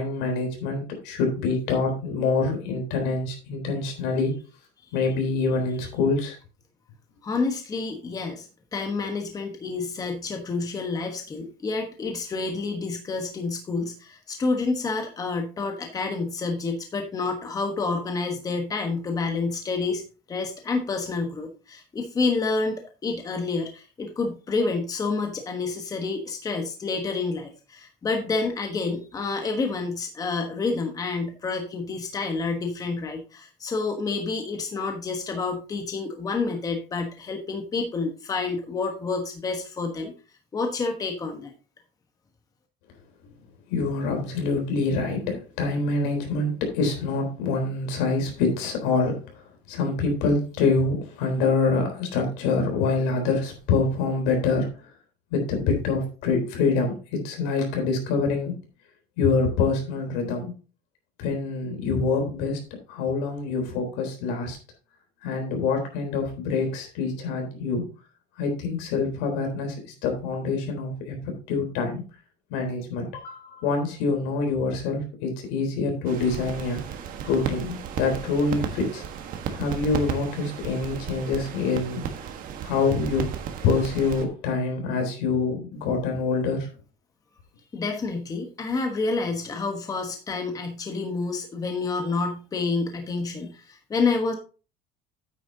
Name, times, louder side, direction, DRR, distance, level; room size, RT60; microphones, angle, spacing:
voice 1, 0.0-4.3 4.9-6.4 43.7-49.2 49.7-54.7 55.3-58.6 59.2-60.5 61.2-62.6 62.9-64.6 65.2-67.8 68.4-71.2 71.5-72.0 72.5-76.8 77.3-79.0 79.6-82.0 82.6-83.3 83.6-86.7, left 4 dB, 80° left, 3 dB, 3.8 m, -25 dB
voice 2, 7.2-20.0 20.3-40.1 40.5-41.5 87.7-94.3, left 4 dB, 20° left, 4 dB, 1.2 m, -29 dB
sound 1, 76.0-84.3, right 8 dB, 45° right, 1.4 m, -34 dB
9.2 x 9.0 x 2.8 m, 0.34 s
cardioid pair, 160°, 19 cm